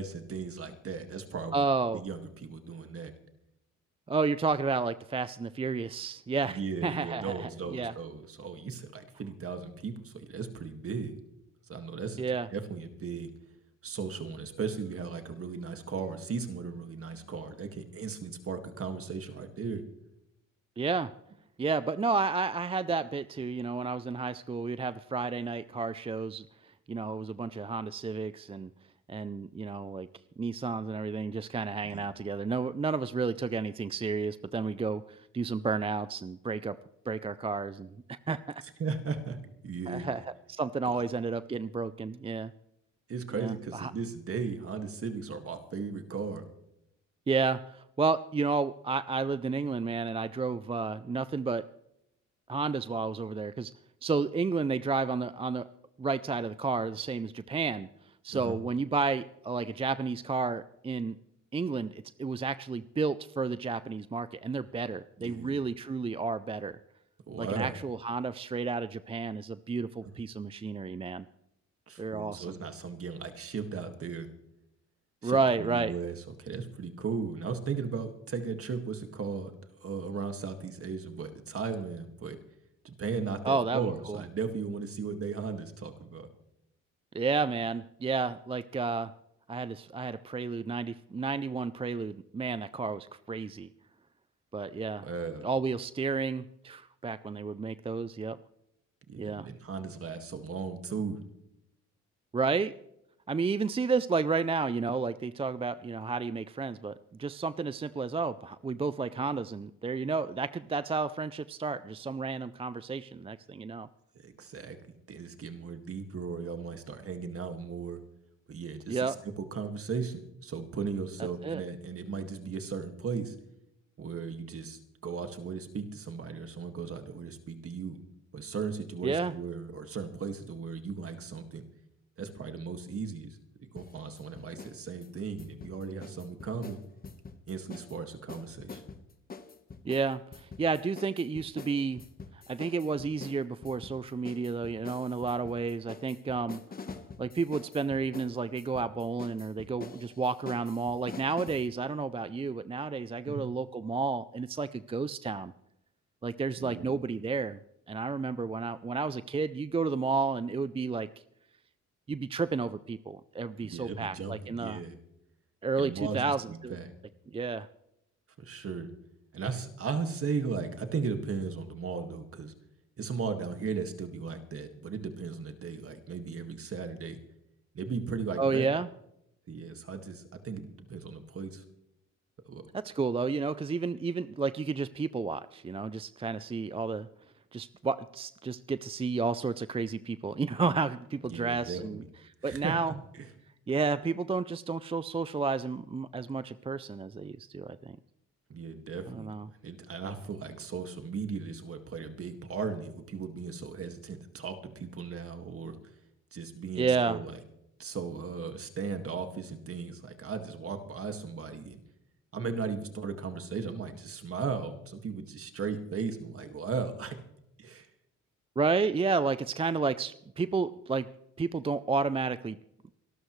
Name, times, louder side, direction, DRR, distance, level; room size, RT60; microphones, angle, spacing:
voice 1, 0.0-1.6 1.9-3.1 6.4-11.2 11.7-12.3 12.5-13.3 13.8-19.8 31.9-32.1 38.8-39.4 39.6-40.1 40.9-41.0 43.1-46.4 58.3-58.5 65.2-65.6 67.3-67.7 71.9-74.3 75.2-79.5 79.8-82.4 82.8-86.3 95.0-95.5 99.1-101.2 114.2-114.8 115.1-118.0 118.5-123.4 124.0-128.0 128.3-131.6 132.2-136.8 137.5-138.8 153.3-153.4 156.6-157.0 163.6-165.0 165.8-166.9 168.4-168.9 169.3-172.5 173.0-177.2 177.7-178.7 179.5-181.6 182.5-182.6 191.3-192.1 192.4-192.8 193.1-193.3 198.5-199.3 199.6-205.8 206.3-207.3 207.8-211.8 212.3-217.2 217.6-217.9, right 5 dB, 50° right, 7 dB, 2.0 m, -36 dB
voice 2, 1.5-2.0 4.1-7.9 12.2-12.5 20.8-21.1 21.6-28.7 29.1-30.1 30.4-36.8 37.1-38.6 39.9-40.2 40.5-42.5 43.3-43.9 47.3-51.7 52.5-53.7 54.0-55.7 56.0-57.9 58.2-61.2 61.5-66.8 67.4-71.3 72.0-72.5 75.2-75.9 83.4-84.2 87.1-89.1 89.5-93.7 94.5-95.1 95.4-98.4 99.2-99.5 102.3-102.7 103.3-113.9 118.9-119.2 121.4-121.6 129.0-129.3 139.8-142.0 142.3-146.6 147.2-155.5 156.2-157.6 157.9-161.1 162.1-164.8 165.6-166.8 167.3-167.7 178.4-178.9 182.7-187.1 187.5-192.0 192.4-192.9 193.7-198.0 199.1-199.5 206.8-207.2 218.6-221.1 221.4-222.6, right 4 dB, 20° right, 15 dB, 0.4 m, -31 dB
sound 1, 14.5-19.3, right 4 dB, 70° right, 4.6 m, -59 dB
sound 2, 133.8-134.8 135.0-138.0 138.3-151.7, left 4 dB, 30° left, 1.4 m, -46 dB
25.0 x 12.5 x 3.2 m, 0.80 s
cardioid pair, 90°, 30 cm